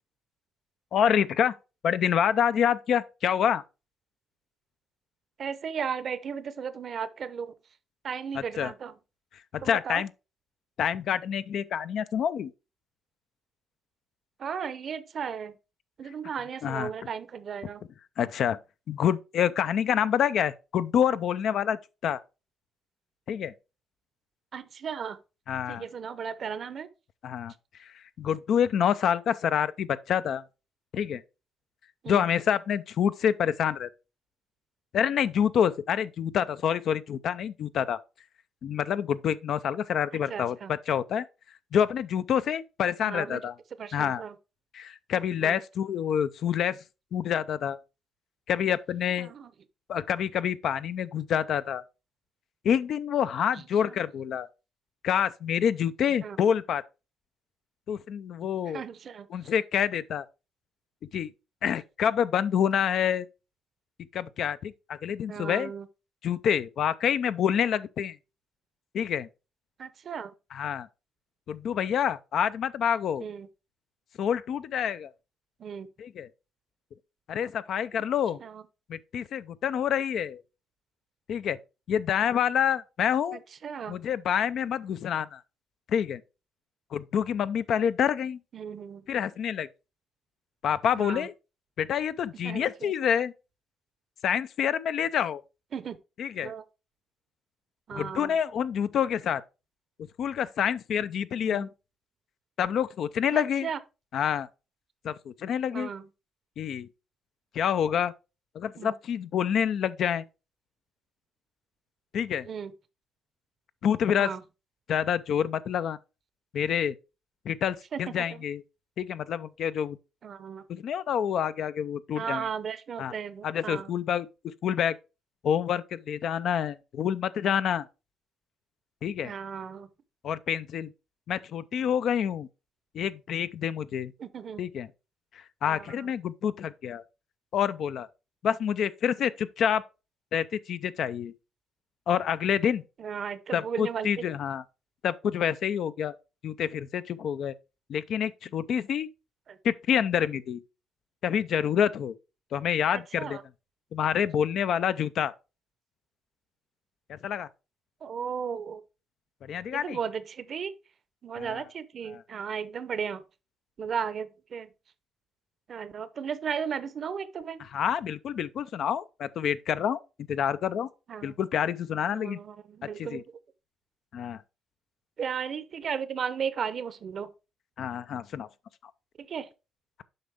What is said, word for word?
और रितिका, बड़े दिन बाद आज याद किया, क्या हुआ? ऐसे ही यार बैठी हुई तो सोचा तुम्हें याद कर लूं। टाइम नहीं कट अच्छा। रहा था। तुम अच्छा, बताओ। टाइम टाइम काटने के लिए कहानियां सुनोगी? हाँ ये अच्छा है, मुझे तुम कहानियां सुनाओ, हाँ। मेरा टाइम कट जाएगा। अच्छा। गुड ए, कहानी का नाम पता है क्या है? गुड्डू और बोलने वाला चुट्टा। ठीक है। अच्छा ठीक है, हाँ सुनाओ, बड़ा प्यारा नाम है। हाँ। गुड्डू एक नौ साल का शरारती बच्चा था। ठीक है। जो हम्म। हमेशा अपने झूठ से परेशान रहता। अरे नहीं, जूतों से, अरे जूता था, सॉरी सॉरी, जूता नहीं, जूता था। मतलब गुड्डू एक नौ साल का शरारती अच्छा बच्चा हो, अच्छा। बच्चा होता है जो अपने जूतों से परेशान हाँ रहता मैं था। जूते से परेशान हाँ। था। कभी हाँ लैस टू शू लैस टूट जाता था। कभी अपने हाँ। कभी कभी पानी में घुस जाता था। एक दिन वो हाथ अच्छा जोड़कर बोला, काश मेरे जूते हाँ। बोल पाते। तो उस वो अच्छा उनसे कह देता कि कब बंद होना है, कि कब क्या। ठीक, अगले दिन सुबह हाँ। जूते वाकई में बोलने लगते हैं। ठीक है। अच्छा। हाँ। गुड्डू भैया, आज मत भागो, हम्म। सोल टूट जाएगा। हम्म। ठीक है। अरे सफाई कर लो, अच्छा मिट्टी से घुटन हो रही है। ठीक है। ये दाएं वाला मैं हूं, अच्छा। मुझे बाएं में मत घुसराना। ठीक है। गुड्डू की मम्मी पहले डर गई, हम्म हम्म, फिर हंसने लगी। पापा बोले, हाँ बेटा ये तो जीनियस अच्छा चीज है, साइंस फेयर में ले जाओ। ठीक है। हाँ गुड्डू हाँ। ने उन जूतों के साथ स्कूल का साइंस फेयर जीत लिया। सब लोग सोचने लगे। अच्छा हाँ। सब सोचने लगे हाँ। कि क्या होगा अगर सब चीज बोलने लग जाए। ठीक है। हम्म। टूथब्रश हाँ ज्यादा जोर मत लगा, मेरे गिटल्स गिर जाएंगे। ठीक है, मतलब उनके जो हाँ कुछ नहीं होता, वो आगे आगे वो टूट हाँ जाएंगे। हाँ ब्रश में हाँ। होते हैं वो, अब जैसे हाँ school bag school bag homework ले जाना है, भूल मत जाना। ठीक है। हाँ। और पेंसिल, मैं छोटी हो गई हूँ, एक ब्रेक दे मुझे। ठीक है। आखिर हाँ में गुड्डू थक गया और बोला, बस मुझे फिर से चुपचाप रहती चीजें चाहिए। और अगले दिन हाँ, एक तो सब कुछ बोलने चीज वाले। हाँ सब कुछ वैसे ही हो गया। जूते फिर से चुप हो गए, लेकिन एक छोटी सी चिट्ठी अंदर मिली, कभी जरूरत हो तो हमें याद कर अच्छा लेना, तुम्हारे बोलने वाला जूता। कैसा लगा? ओ, बढ़िया ये तो दिखाली। बहुत अच्छी थी, बहुत ज्यादा हाँ अच्छी थी। हाँ हाँ एकदम बढ़िया, मजा आ गया तुझे। चलो अब तुमने सुनाई तो मैं भी सुनाऊँ एक तुम्हें। हाँ, बिल्कुल बिल्कुल सुनाओ, मैं तो वेट कर रहा हूँ, इंतजार कर रहा हूँ। हाँ बिल्कुल प्यारी से सुनाना, लेकिन हाँ अच्छी बिल्कुल। सी। हाँ प्यारी सी क्या, अभी दिमाग में एक आ रही है, वो सुन लो। हाँ हाँ, सुनाओ सुनाओ सुनाओ। ठीक है।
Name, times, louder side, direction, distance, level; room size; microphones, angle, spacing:
voice 1, 0.9-1.5 1.8-3.6 8.3-8.7 9.5-10.1 10.8-12.5 16.6-16.9 18.2-18.6 18.9-22.2 23.3-23.5 25.5-25.9 27.2-27.5 27.8-30.4 30.9-31.2 32.1-33.9 34.9-38.0 38.6-41.2 41.7-43.6 43.9-44.2 44.7-46.8 47.1-47.8 48.5-49.3 49.9-51.8 52.6-54.5 55.0-56.8 57.9-58.8 59.3-60.3 61.1-61.3 61.6-63.3 64.1-65.7 66.2-68.2 68.9-69.3 70.5-70.9 71.5-73.2 74.2-75.1 76.0-76.3 77.3-78.4 78.9-80.4 81.3-81.6 81.9-83.4 83.9-85.4 85.9-86.2 86.9-88.4 89.1-89.7 90.6-91.3 91.8-93.3 94.2-95.4 96.2-96.5 97.9-99.4 100.2-101.7 102.6-103.7 104.1-104.5 105.0-105.9 106.6-106.9 107.5-108.1 108.5-110.2 112.1-112.5 113.8-114.3 114.9-116.0 116.5-116.9 117.5-118.6 119.0-120.0 120.7-122.5 123.0-123.1 123.4-125.0 125.4-127.9 129.0-129.3 130.2-130.9 131.3-132.5 132.9-134.1 134.6-134.9 135.3-137.0 137.5-138.1 138.4-139.8 140.3-141.3 142.1-142.8 143.5-144.6 145.0-146.1 146.4-147.5 147.9-149.1 149.6-150.6 151.2-152.2 152.5-153.4 153.9-155.3 157.1-157.5 159.4-160.0 161.4-161.6 162.1-162.2 167.6-170.0 170.3-170.9 171.2-172.4 172.8-173.2 174.1-174.4 177.8-178.5, left 8 dB, 70° left, 0.4 m, -27 dB
voice 2, 5.4-7.5 8.0-8.9 9.6-10.0 14.4-15.5 16.0-17.8 24.5-25.2 25.7-26.9 32.0-32.2 40.1-40.7 43.0-43.4 43.8-44.3 45.4-45.6 49.2-49.5 56.2-56.4 58.7-59.3 65.3-65.9 69.8-70.3 73.2-73.5 75.6-75.9 78.4-78.6 83.6-84.0 88.5-89.0 90.9-91.3 92.4-92.9 95.7-96.0 96.4-96.6 97.9-98.4 101.5-101.7 103.3-103.8 105.7-106.0 108.8-108.9 112.5-112.7 114.2-114.4 117.9-118.3 120.2-120.6 122.2-123.9 129.2-129.9 134.2-134.6 135.6-136.1 143.0-144.1 152.9-153.4 158.0-158.8 159.7-160.7 161.2-163.2 163.8-164.7 165.7-167.7 171.1-171.3 172.1-173.2 175.2-177.3 179.2-179.5, right 7 dB, 55° right, 0.7 m, -35 dB
7.8 x 5.2 x 3.5 m
cardioid pair, 90°, 0 cm